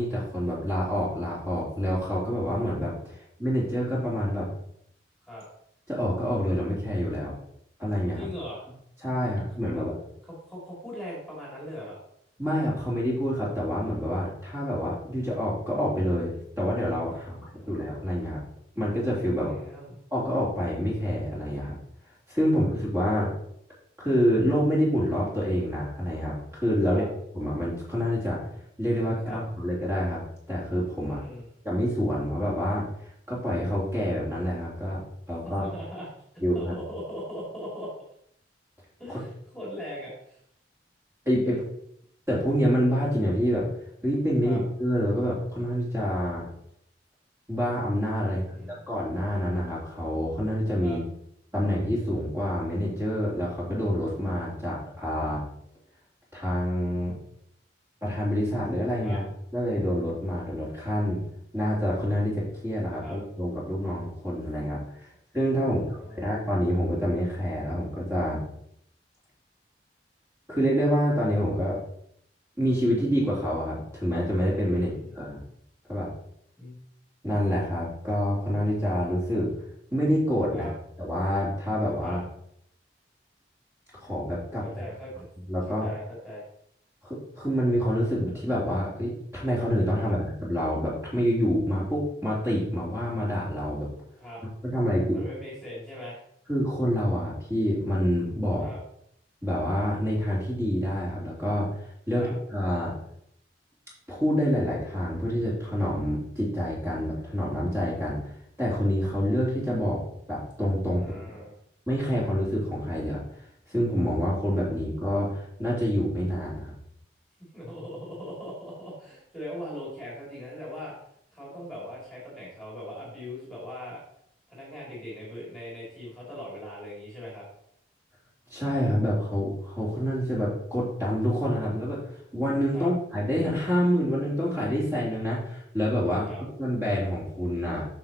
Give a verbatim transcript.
แต่คนแบบลาออกลาออกแล้วเขาก็แบบว่าเหมือนแบบเมเนเจอร์ก็ประมาณแบบ ครับ จะออกก็ออกเลยเราไม่แคร์อยู่แล้ว อะไรเงี้ยครับ จริงเหรอใช่ครับเหมือนแบบว่า เขาเขาเขาพูดแรงประมาณนั้นเลยเหรอไม่ครับเขาไม่ได้พูดครับแต่ว่าเหมือนแบบว่าถ้าแบบว่าอยู่จะออกก็ออกไปเลย แต่ว่าเดี๋ยวเราหาให้อยู่แล้วอะไรเงี้ยครับมันก็จะฟีลแบบออกก็ออกไปไม่แคร์อะไรเงี้ยครับซึ่งผมรู้สึกว่าคือโลกไม่ได้หมุนรอบตัวเองนะอะไรครับคือแล้วเนี่ยผมอะมันค่อนข้างที่จะเรียกได้ว่าก้าวขาเลยก็ได้ครับแต่คือผมอะอืม จะไม่สวนเพราะแบบว่าก็ปล่อยให้เขาแก่แบบนั้นแหละครับก็เราก็อยู่ครับคน โคตรแรงอ่ะไอ้ไอ้แต่พวกเนี้ยมันบ้าจริงอย่างที่แบบเฮ้ยเป็นเมครับเนเจอร์แล้วก็แบบค่อนข้างที่จะบ้าอำนาจอะไรแล้วก่อนหน้านั้นนะครับเขาค่อนข้างที่จะมีครับตำแหน่งที่สูงกว่าเมเนเจอร์แล้วเขาก็โดนลดมาจากอ่าทางประธานบริษัทหรืออะไรเงี้ยครับก็เลยโดนลดมาโดนลดขั้นน่าจะค่อนข้างที่จะเครียดนะครับก็ครับลงกับลูกน้องทุกคนอะไรเงี้ยซึ่งถ้าผมกลับไปได้ตอนนี้ผมก็จะไม่แคร์แล้วผมก็จะ คือเรียกได้ว่าตอนนี้ผมก็มีชีวิตที่ดีกว่าเขาอะครับถึงแม้จะไม่ได้เป็นเมเนเจอร์ก็แบบอืมนั่นแหละครับก็ค่อนข้างที่จะรู้สึกไม่ได้โกรธนะครับแต่ว่าถ้าแบบว่าครับขอแบบกลับเข้าใจเข้าใจแล้วก็เข้าใจเข้าใจคือคือมันมีความรู้สึกที่แบบว่าเอ้ยทำไมเขาถึงต้องทำแบบนั้นกับเราแบบทำไมอยู่ๆมาปุ๊บมาติมาว่ามาด่าเราแบบครับไม่ทำอะไรผิด มันไม่ make sense ใช่ไหมคือคนเราอะที่มันบอกครับแบบว่าในทางที่ดีได้ครับแล้วก็เลือกครับอ่าพูดได้หลายๆทางเพื่อที่จะถนอมจิตใจกันแบบถนอมน้ำใจกันแต่คนนี้เขาเลือกที่จะบอกแบบตรงอ่าๆไม่แคร์ความรู้สึกของใครเลยครับซึ่งผมมองว่าคนแบบนี้ก็น่าจะอยู่ไม่นานนะครับแสดงว่าวาโลแคร์เขาจริงนะแต่ว่าเขาต้องแบบว่าใช้ตำแหน่งเขาแบบว่า abuse แบบว่าพนักงานเด็กๆในบริในในทีมเขาตลอดเวลาเลยอย่างนี้ใช่ไหมครับใช่ครับแบบเขาเขาค่อนข้างที่จะแบบกดดันทุกคนนะครับแล้วแบบวันหนึ่งต้องครับขายได้ห้าหมื่นวันหนึ่งต้องขายได้แสนหนึ่งนะแล้วแบบว่าครับ มันแบรนด์ของคุณน่ะ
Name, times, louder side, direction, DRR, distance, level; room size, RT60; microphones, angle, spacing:
voice 1, 0.0-2.9 3.4-4.5 5.9-7.4 7.8-8.3 9.0-9.9 12.4-18.4 18.7-19.5 20.1-21.7 22.3-23.3 24.0-27.0 27.3-28.4 28.8-30.2 30.5-31.2 31.6-32.8 33.3-35.0 35.3-35.7 36.4-36.7 41.2-41.6 42.3-43.7 44.0-46.5 47.5-48.4 48.9-51.0 51.5-55.4 56.3-57.2 58.0-59.2 59.5-61.2 61.5-64.8 65.3-68.4 70.5-71.8 72.6-75.4 75.9-76.1 77.2-79.5 79.9-80.7 81.0-82.2 84.0-84.6 85.5-85.9 87.0-93.9 94.6-95.2 96.5-98.6 99.4-101.7 102.1-102.3 102.5-102.9 104.1-108.3 108.6-110.0 110.3-111.0 111.9-113.2 113.7-116.7 128.5-132.0 132.3-136.3 136.6-137.8, equal, 15° right, -7 dB, 3.3 m, -27 dB
voice 2, 8.2-8.6 9.2-9.3 9.7-9.8 10.2-12.0 17.2-17.8 19.3-20.0 26.8-27.0 29.2-29.4 31.0-31.5 35.6-36.1 36.5-37.9 39.0-40.4 41.5-41.6 44.4-44.6 48.2-48.8 50.8-51.0 59.0-59.2 63.0-63.2 65.6-66.3 74.7-75.1 76.6-76.8 80.5-80.7 82.0-82.2 84.6-85.1 85.6-86.4 90.0-90.1 94.2-94.4 95.1-96.2 98.6-98.8 102.2-102.3 110.9-111.5 117.5-121.0 121.3-124.0 124.5-127.4 132.7-132.9 136.2-136.4, equal, ahead, -7 dB, 2.9 m, -40 dB
9.2 x 6.8 x 3.0 m, 0.72 s
head